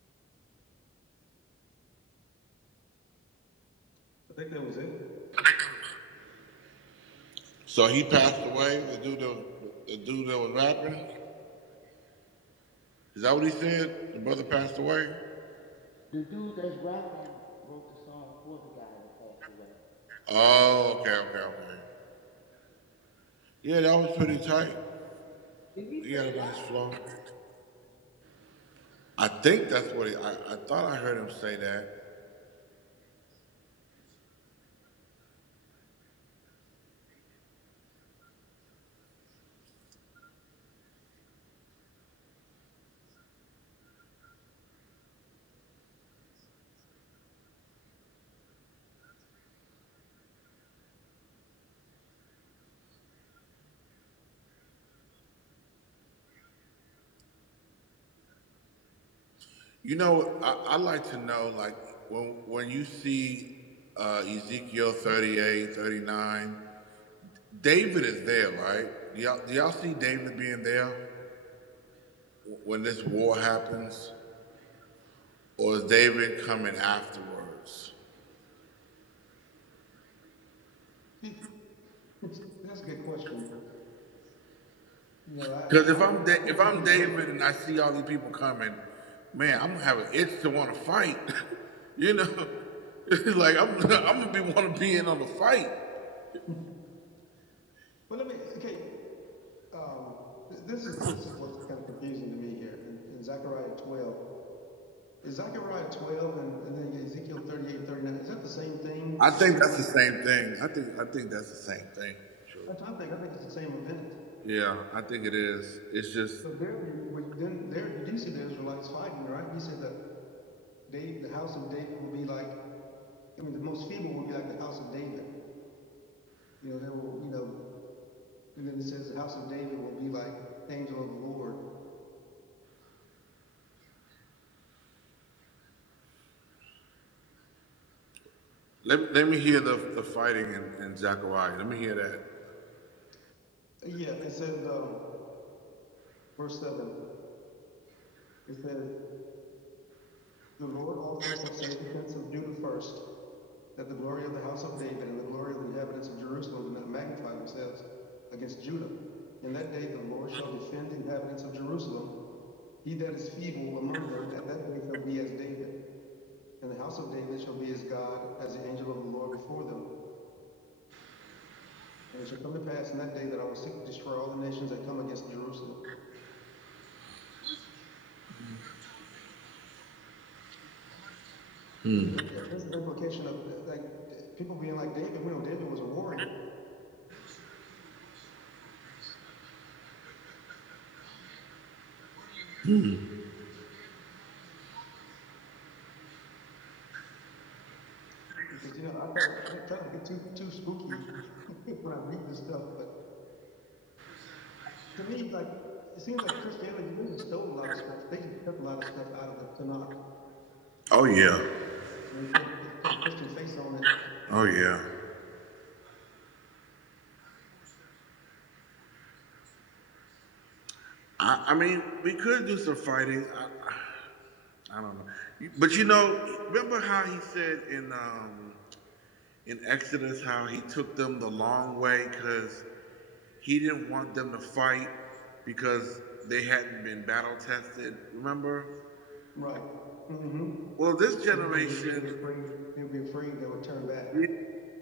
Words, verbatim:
I think that was it. So he passed away, the dude that, the dude that was rapping? Is that what he said? The brother passed away? The dude that's rapping wrote the song for the guy that passed away. Oh, okay, okay, okay. Yeah, that was pretty tight. He had a nice flow. I think that's what he, I, I thought I heard him say that. You know, I, I like to know, like, when when you see uh, Ezekiel thirty-eight, thirty-nine, David is there, right? Do y'all, do y'all see David being there when this war happens? Or is David coming afterwards? That's a good question. Because if I'm da- if I'm David and I see all these people coming, man, I'm gonna have an itch to want to fight. You know, it's like I'm, I'm gonna be want to be in on the fight. Well, let me. Okay, um, this is this is what's kind of confusing to me here. In, in Zechariah twelve, is Zechariah twelve and, and then Ezekiel thirty-eight, thirty-nine? Is that the same thing? I think that's the same thing. I think I think that's the same thing. Sure. That's what I think. I think it's the same event. Yeah, I think it is. It's just. So there, then there you do see the Israelites fighting, right? You said that David, the house of David will be like, I mean, the most feeble will be like the house of David. You know, they will, you know, and then it says the house of David will be like angel of the Lord. Let, let me hear the, the fighting in, in Zechariah. Let me hear that. Yeah, it says, um, verse seven, it says, the Lord also shall save the tents of Judah first, that the glory of the house of David and the glory of the inhabitants of Jerusalem do not magnify themselves against Judah. In that day the Lord shall defend the inhabitants of Jerusalem. He that is feeble among them at that day shall be as David, and the house of David shall be as God, as the angel of the Lord before them. And it shall come to pass in that day that I will seek to destroy all the nations that come against Jerusalem. Hmm. There's the implication of like people being like David. We know David was a warrior. Hmm. Because you know I try, I try to get too too spooky when I read this stuff, but to me, like it seems like Christianity really stole a lot of stuff. They just took a lot of stuff out of the Tanakh. Oh yeah. And they put a Christian face on it. Oh yeah. I, I mean, we could do some fighting. I, I don't know, but you know, remember how he said in um, in Exodus how he took them the long way because he didn't want them to fight because they hadn't been battle tested. Remember? Right. Mm-hmm. Well, this generation, they'll be afraid they will turn back.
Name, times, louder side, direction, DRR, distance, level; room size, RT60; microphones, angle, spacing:
voice 1, 4.4-5.0 81.2-81.4 82.2-83.5 85.3-87.2 89.5-89.6 93.8-93.9 96.5-96.6 98.1-98.9 99.7-100.2 100.5-104.2 105.2-109.8 112.7-114.1 116.4-119.9 120.9-122.5 123.4-125.2 126.6-127.6 128.6-130.3 130.7-131.6 143.8-145.0 146.4-146.9 148.5-149.0 150.6-152.9 153.8-157.7 158.3-158.9 159.4-162.1 162.8-165.7 166.6-169.8 172.1-175.8 182.0-186.3 198.5-201.0 201.5-202.9 205.0-205.5 205.9-209.9 212.1-213.9 239.3-239.7 240.1-240.6 241.3-244.1, left 1 dB, 85° left, 2 dB, 1.3 m, -37 dB
voice 2, 5.3-6.0 7.1-7.2 7.7-11.0 13.2-15.2 20.1-21.8 23.6-24.8 26.0-27.2 29.2-31.9 59.8-61.7 62.1-63.5 64.0-66.6 67.5-71.0 72.4-74.1 75.6-77.9 85.7-88.8 89.3-91.4 92.0-92.5 93.1-95.7 101.0-101.1 109.2-112.2 112.5-112.7 114.4-116.4 138.8-142.2 151.2-151.4 170.9-172.2 176.2-182.2 187.1-198.6 199.2-199.3 204.0-205.0 206.3-206.4 208.8-208.9 210.9-212.4 212.8-213.0 213.8-214.0 214.3-214.9 220.8-224.1 224.7-228.5 229.5-232.6 233.4-234.9 235.5-235.9 236.2-238.7 240.8-242.1 244.1-244.3, right 6 dB, 75° right, 13 dB, 0.4 m, -28 dB
voice 3, 16.1-19.8 25.7-26.9, left 1 dB, 40° left, 0 dB, 0.7 m, -40 dB
27.5 x 10.5 x 2.6 m, 2.9 s
head